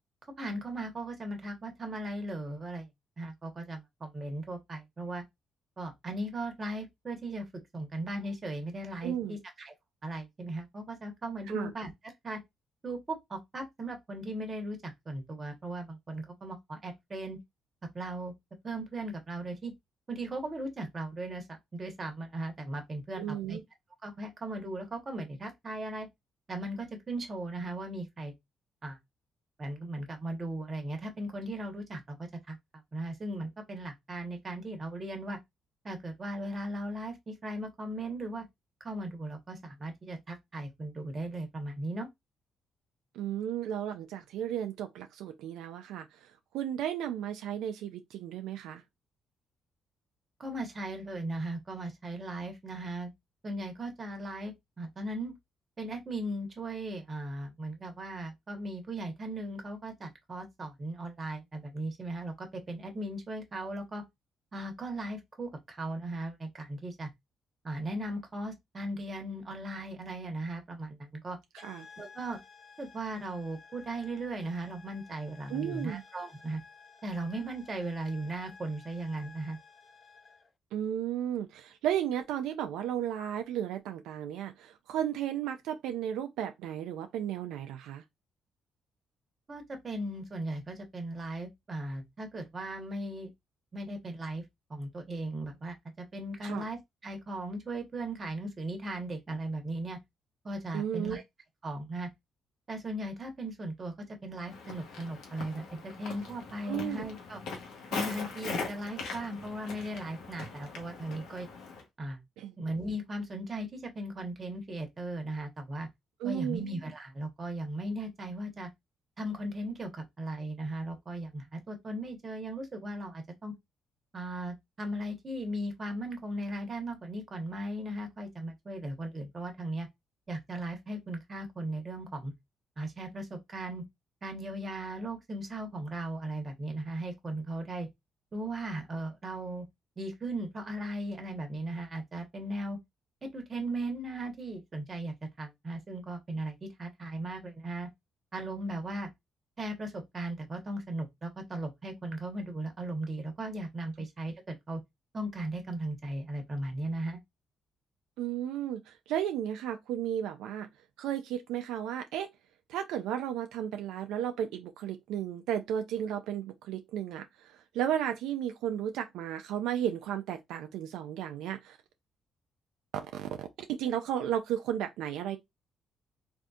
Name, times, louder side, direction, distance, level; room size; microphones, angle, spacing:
voice 1, 0.4-2.9 3.2-5.2 5.8-7.5 7.7-9.7 10.0-11.9 12.2-12.4 12.8-17.4 17.9-18.3 18.6-19.7 20.1-23.6 24.0-26.1 26.5-28.3 28.8-29.0 29.6-32.2 32.5-32.6 32.9-35.4 35.8-38.4 38.8-42.1 50.4-53.1 53.4-55.3 55.8-64.0 64.5-67.1 67.6-71.4 72.0-72.4 72.8-76.6 77.0-79.6 89.5-93.3 93.7-94.4 94.7-100.0 100.4-101.2 101.6-102.1 102.7-103.9 104.2-107.4 107.9-111.5 112.0-112.2 112.6-115.9 116.2-118.7 119.2-123.5 124.1-129.9 130.3-132.3 132.8-133.8 134.2-137.9 138.3-139.6 140.0-142.8 143.2-147.9 148.3-149.1 149.6-154.8 155.1-157.2, right 1 dB, 35° right, 1.1 m, -37 dB
voice 2, 9.0-9.4 11.5-11.7 23.2-23.6 43.1-48.8 71.5-71.9 75.5-76.0 80.7-88.0 96.4-96.7 100.7-101.2 106.6-107.0 112.4-112.5 116.2-116.7 158.2-160.7 161.0-162.3 162.7-171.8 172.9-175.4, right 10 dB, 90° right, 0.4 m, -34 dB
sound 1, 71.6-80.5, left 5 dB, 40° left, 0.5 m, -54 dB
Walk footsteps, 104.5-111.8, left 4 dB, 80° left, 1.1 m, -41 dB
3.5 x 2.6 x 2.4 m
cardioid pair, 90°, 0 cm